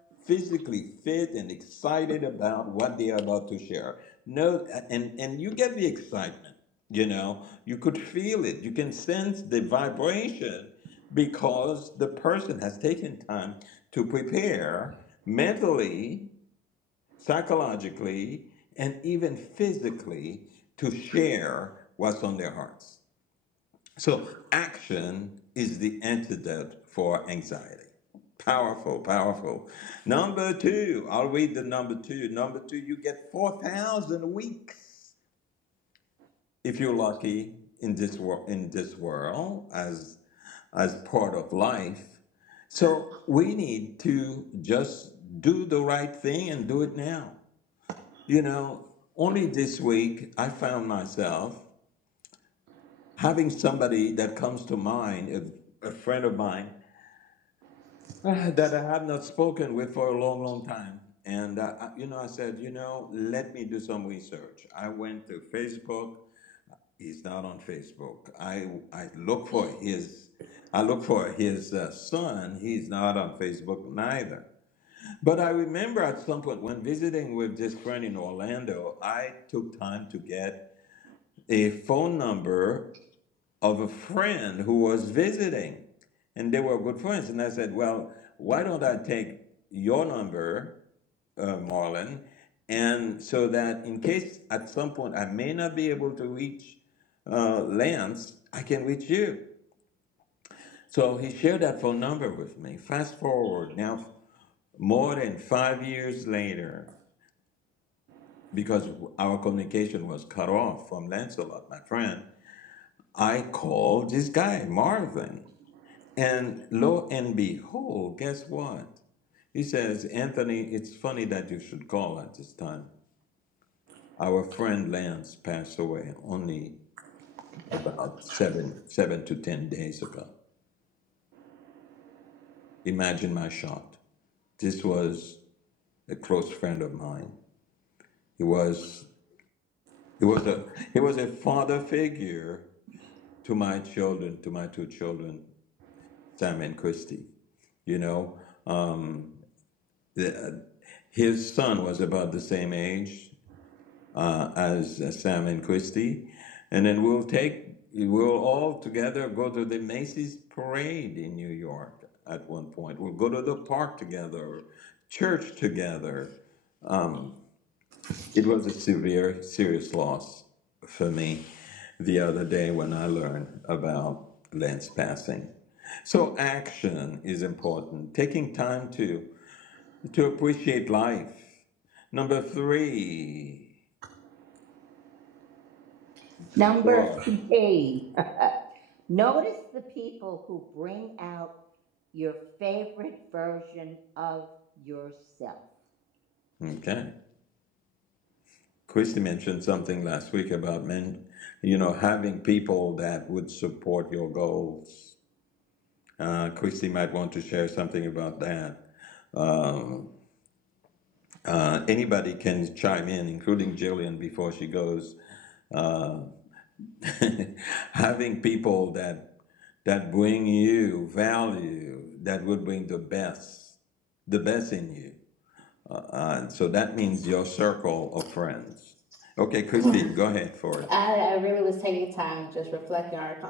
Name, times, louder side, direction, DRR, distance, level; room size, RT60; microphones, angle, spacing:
voice 1, 0.3-6.3 6.9-10.7 11.1-14.9 15.3-16.3 17.2-18.4 18.8-20.4 20.8-21.7 22.0-22.9 24.0-25.3 25.6-27.8 28.4-34.8 36.6-37.5 37.8-40.1 40.4-42.0 42.5-47.3 48.3-48.8 49.2-51.5 53.2-55.5 55.8-56.7 58.2-61.0 61.2-66.1 67.0-70.2 70.7-74.4 74.9-80.5 81.5-82.8 83.6-85.8 86.4-89.4 89.7-90.7 91.4-92.2 92.7-96.7 97.3-99.4 100.5-104.0 104.8-106.8 108.5-112.8 113.1-115.4 116.2-118.9 119.5-122.9 124.2-126.7 127.7-130.2 132.8-133.8 134.6-135.3 136.1-137.3 138.4-139.0 140.2-142.6 143.4-145.4 146.4-147.2 147.9-149.3 150.2-150.6 150.9-153.3 154.1-157.6 157.9-161.9 162.3-166.3 166.8-167.3 168.3-170.4 170.8-174.2 174.5-175.5 175.8-179.8 180.1-181.3 182.0-183.7 186.4-186.5 186.8-187.2 196.6-197.1 198.9-205.1 206.2-210.1 211.4-219.2 219.6-223.7 224.3-225.1 225.9-228.7 229.2-230.9, left 9 dB, 55° left, 9 dB, 0.8 m, -28 dB
voice 2, 57.8-58.2 69.5-69.6 81.1-81.2 108.1-108.6 123.9-124.0 127.1-127.8 128.3-128.4 142.9-143.1 168.0-168.4 179.7-179.8 186.2-191.5 192.1-192.3 192.6-194.4 194.8-195.1 195.4-195.6, right 9 dB, 80° right, 8 dB, 0.8 m, -29 dB
voice 3, 230.9-233.4, left 1 dB, 15° right, -6 dB, 2.5 m, -26 dB
15.0 x 8.3 x 3.8 m, 0.69 s
cardioid pair, 110°, 17 cm